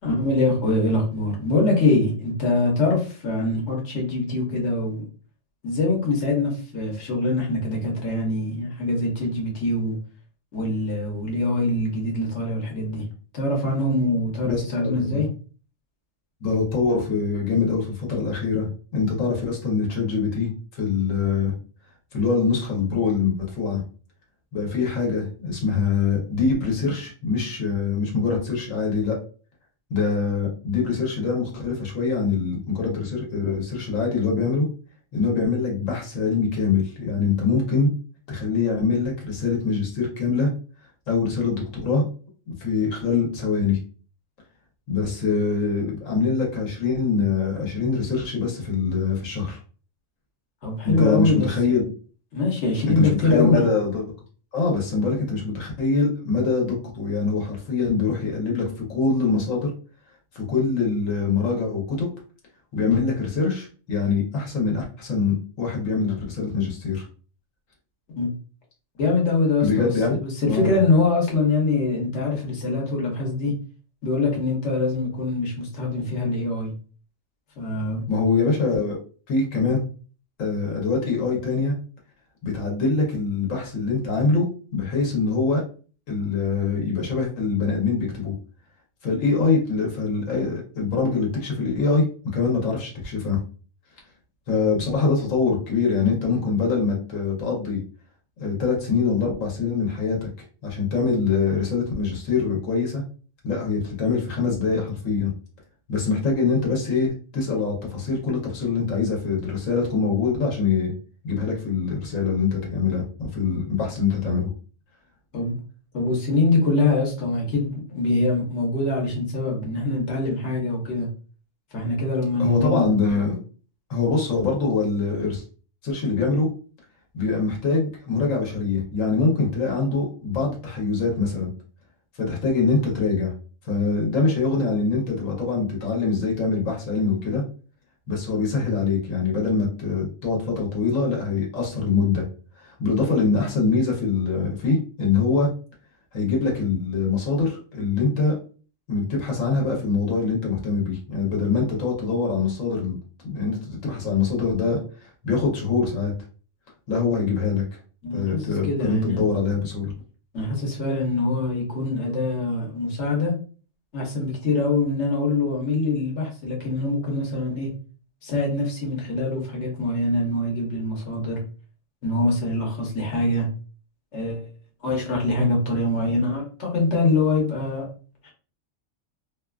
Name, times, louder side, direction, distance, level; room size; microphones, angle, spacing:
voice 1, 0.0-5.0 5.6-10.0 10.5-13.0 13.3-15.3 50.6-51.8 52.3-53.6 68.2-68.3 69.0-73.5 74.0-76.7 77.6-78.0 115.3-115.6 115.9-121.1 121.7-122.9 158.0-159.3 160.3-163.3 163.9-167.7 168.2-171.4 172.0-173.5 174.1-174.5 174.8-177.9 178.2-178.3, left 2 dB, 65° left, 1.1 m, -24 dB
voice 2, 14.4-15.3 16.4-21.5 22.1-23.8 24.5-29.2 29.9-34.7 35.1-37.9 38.3-40.5 41.1-42.1 42.5-43.8 44.9-49.6 50.8-51.8 53.0-54.0 54.5-59.7 60.3-62.1 62.7-67.0 69.6-70.2 70.4-70.8 78.1-79.0 79.3-79.8 80.4-81.7 82.4-84.5 84.7-85.6 86.1-88.3 89.0-92.0 92.3-93.4 94.5-97.8 98.4-100.3 100.6-103.0 103.4-105.3 105.9-110.9 111.2-114.5 122.4-123.4 123.9-125.4 125.8-126.5 127.1-131.5 132.2-133.3 133.6-137.4 138.1-142.2 142.6-145.5 146.1-148.3 148.9-153.0 153.2-156.1 156.9-157.6 158.1-159.9, left 4 dB, 85° left, 1.2 m, -24 dB
2.7 x 2.3 x 2.3 m
omnidirectional pair, 1.3 m